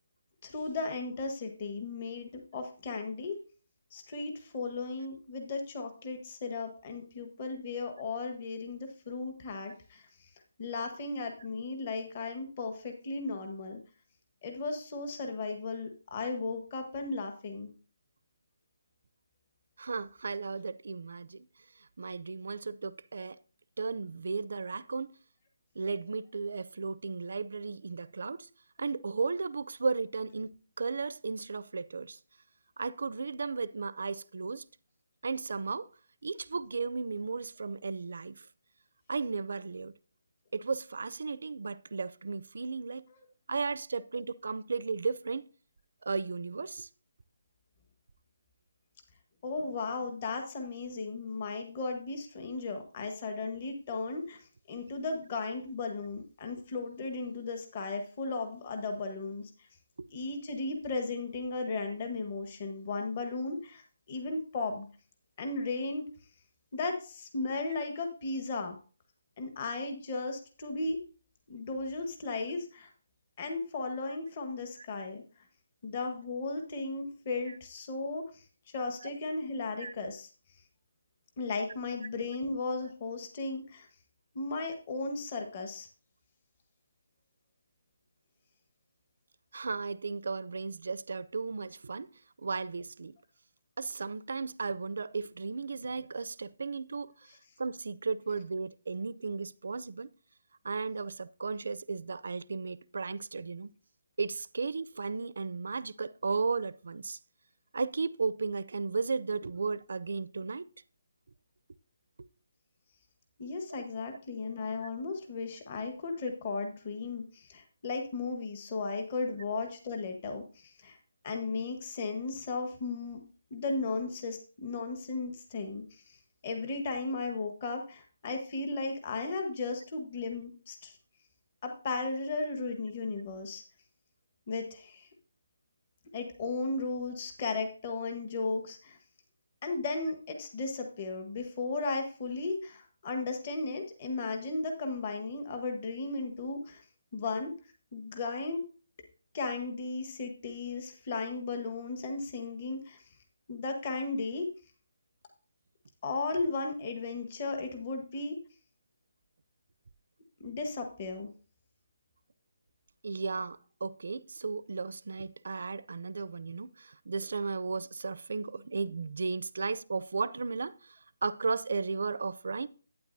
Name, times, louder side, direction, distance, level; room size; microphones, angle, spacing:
voice 1, 0.4-3.4 3.9-10.1 10.6-13.8 14.4-17.7 49.4-54.4 54.7-59.4 60.1-63.8 64.1-64.9 65.4-66.1 66.7-68.7 69.4-71.0 71.5-72.9 73.4-75.2 75.8-80.3 81.4-83.9 84.3-85.9 113.4-121.0 121.2-123.2 123.5-126.2 126.4-131.0 131.6-133.6 134.5-135.1 136.1-139.0 139.6-146.8 147.1-147.5 147.9-148.6 149.3-153.0 153.5-154.5 156.0-158.4 160.4-161.3, left 3 dB, 40° left, 1.5 m, -35 dB
voice 2, 19.8-21.5 22.0-23.4 23.8-25.1 25.8-28.5 28.8-32.2 32.8-34.6 35.2-35.9 36.2-38.4 39.1-39.9 40.5-43.0 43.5-45.4 46.0-46.9 60.0-60.1 79.8-79.9 89.5-92.1 92.4-93.2 93.8-97.1 97.6-100.1 100.6-103.7 104.2-107.2 107.7-110.7 113.7-113.8 163.0-170.8 171.2-172.7, right 4 dB, 70° right, 0.5 m, -35 dB
12.0 x 9.1 x 2.7 m
hypercardioid pair, 160°, 0 cm